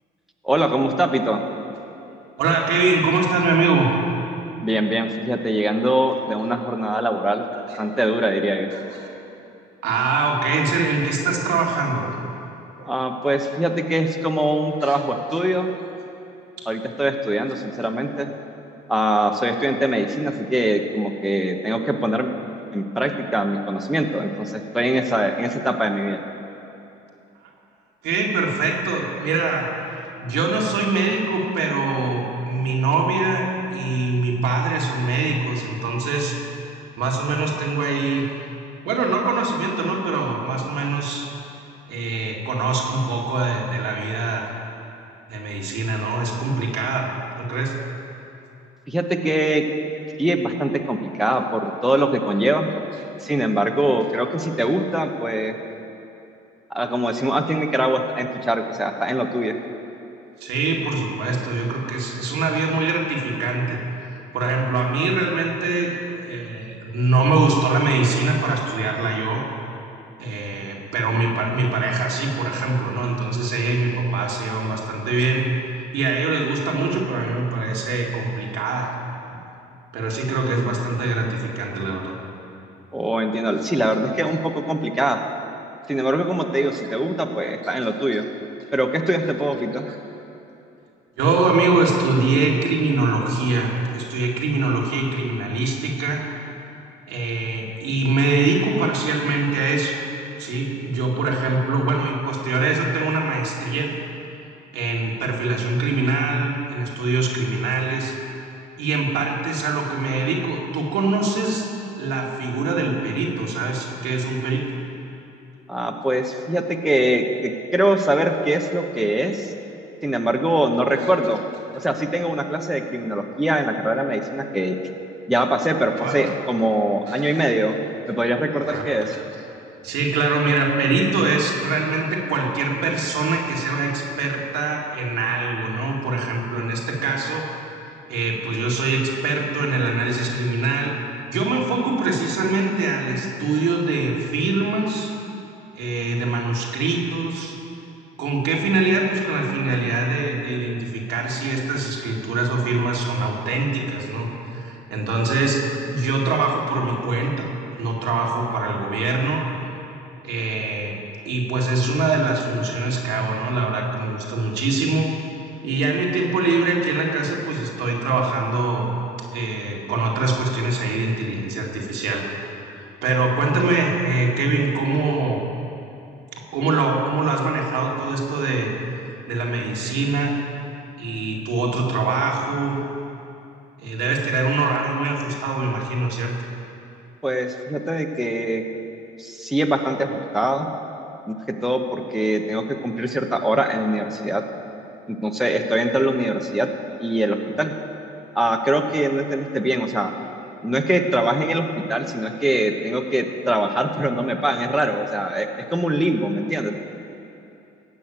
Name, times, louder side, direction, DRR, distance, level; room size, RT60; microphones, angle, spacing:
voice 1, 0.4-1.4 4.6-7.4 7.8-8.7 12.9-15.7 16.7-18.3 18.9-22.3 22.7-26.2 48.9-49.6 50.2-52.7 53.2-55.6 56.7-59.5 82.9-85.2 85.9-88.2 88.7-89.9 115.7-119.5 120.0-121.4 121.8-124.8 125.3-127.7 128.1-129.1 187.2-188.6 189.2-190.7 191.3-191.4 191.6-194.4 195.1-196.7 197.0-197.7 198.3-200.1 200.6-206.7, right 1 dB, ahead, 3 dB, 1.0 m, -22 dB
voice 2, 2.4-3.9 7.5-7.9 8.7-9.2 9.8-12.1 12.8-13.0 14.8-15.0 16.6-16.7 28.0-29.7 30.2-36.4 37.0-38.3 38.8-41.3 41.9-44.5 45.3-47.8 60.4-63.8 64.3-69.5 70.2-75.5 75.9-78.9 79.3-79.4 79.9-82.1 86.6-86.8 87.4-87.9 89.9-90.0 91.2-96.2 97.1-100.0 100.4-103.9 104.7-108.1 108.8-111.6 112.0-114.7 121.0-121.1 126.0-126.3 127.1-127.4 128.5-129.2 129.8-137.5 138.1-141.0 141.3-145.1 145.7-147.5 148.2-157.5 157.8-159.4 160.2-161.0 161.3-165.1 165.6-168.9 169.3-172.3 173.0-175.4 176.3-178.7 179.3-180.4 181.0-182.8 183.8-186.3, right 3 dB, 90° right, -1 dB, 2.1 m, -23 dB
16.0 x 6.3 x 8.9 m, 2.8 s
cardioid pair, 110°, 17 cm